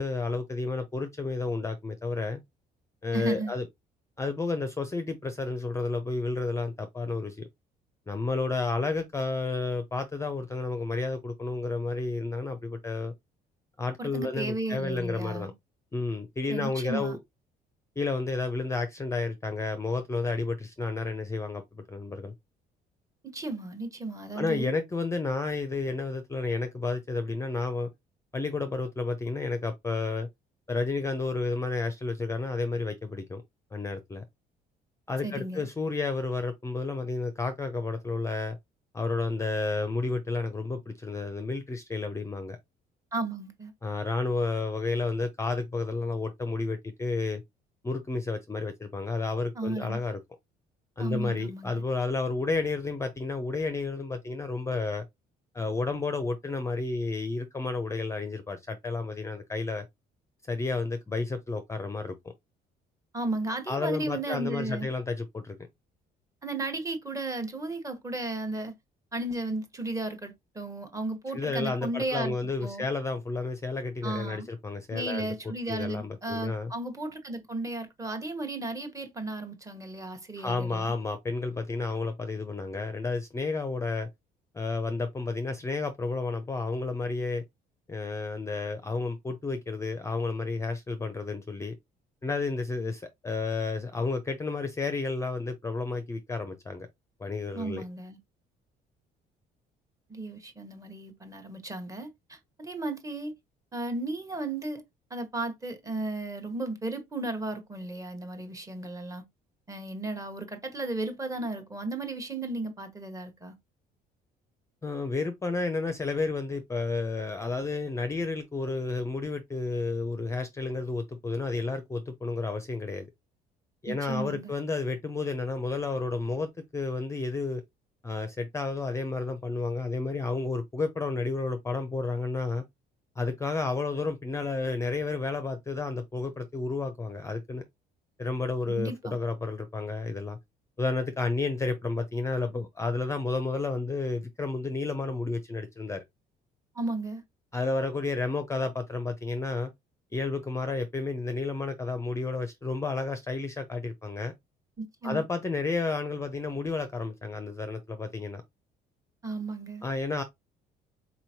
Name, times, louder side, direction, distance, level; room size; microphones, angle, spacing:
voice 1, 0.0-2.4 3.0-3.6 4.2-7.5 8.1-13.1 13.8-15.5 15.9-17.2 18.0-22.3 24.3-27.9 28.3-30.3 30.7-33.4 33.7-34.2 35.1-38.6 38.9-42.6 43.8-47.4 47.8-50.2 51.0-55.0 55.5-59.9 60.5-62.2 63.7-65.6 71.3-76.7 80.4-84.1 84.5-87.4 87.9-91.7 92.2-96.9 97.2-97.8 114.8-123.1 123.8-127.6 128.0-132.6 133.2-137.6 138.2-140.4 140.8-146.0 147.5-149.7 150.1-154.3 155.0-158.4 159.8-160.2, left 3 dB, 15° left, 0.5 m, -31 dB
voice 2, 3.1-3.5 14.0-15.5 16.5-17.2 23.2-24.7 35.2-35.7 43.1-43.7 49.5-50.0 51.0-51.8 63.1-64.9 66.4-68.7 69.1-72.8 74.0-74.5 74.9-80.9 97.5-98.2 100.1-103.3 103.7-104.8 105.1-109.2 109.7-113.6 123.9-124.5 138.7-139.2 146.7-147.2 154.8-155.2 159.2-159.8, right 2 dB, 20° right, 1.1 m, -34 dB
4.1 x 3.0 x 2.8 m
cardioid pair, 110°, 17 cm